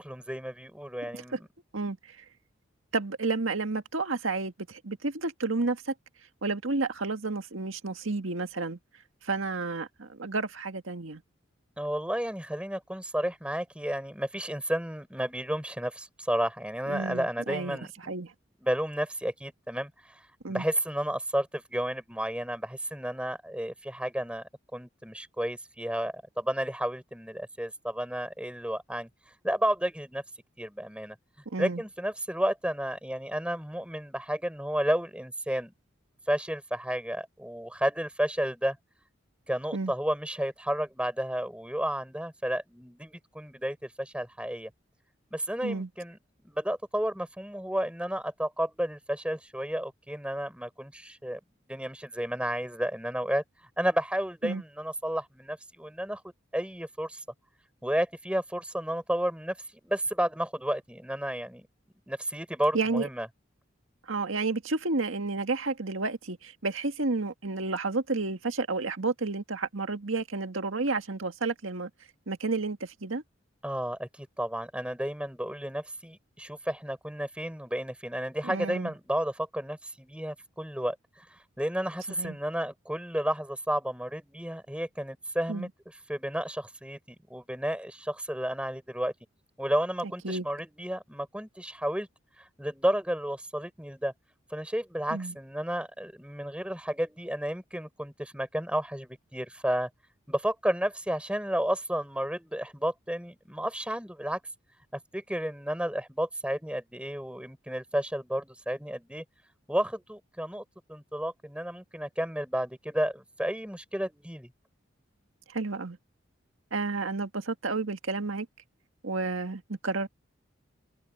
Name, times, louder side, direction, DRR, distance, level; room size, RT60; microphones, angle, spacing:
voice 1, 0.0-1.4 11.8-17.9 18.6-20.2 20.5-24.4 24.7-29.1 29.4-30.2 30.6-31.2 31.6-35.7 36.3-38.8 39.5-44.7 45.3-51.4 51.7-53.4 53.8-57.2 57.8-59.6 59.8-61.7 62.1-63.3 73.6-85.7 86.1-89.1 89.6-92.1 92.4-94.1 94.5-99.9 100.3-104.4 104.9-109.2 109.7-110.6 110.9-114.5, equal, 5° right, 4.7 m, -32 dB
voice 2, 1.7-2.2 2.9-5.9 6.4-8.8 9.2-11.2 16.9-17.8 18.1-18.3 20.4-20.7 31.4-31.8 39.7-39.9 45.6-45.9 54.4-54.6 62.7-63.1 64.1-71.9 72.3-73.2 78.4-78.9 82.1-82.4 85.5-85.7 90.2-90.5 95.1-95.3 115.5-116.0 116.7-118.5 119.0-120.1, right 3 dB, 85° right, 1.8 m, -31 dB
open air
head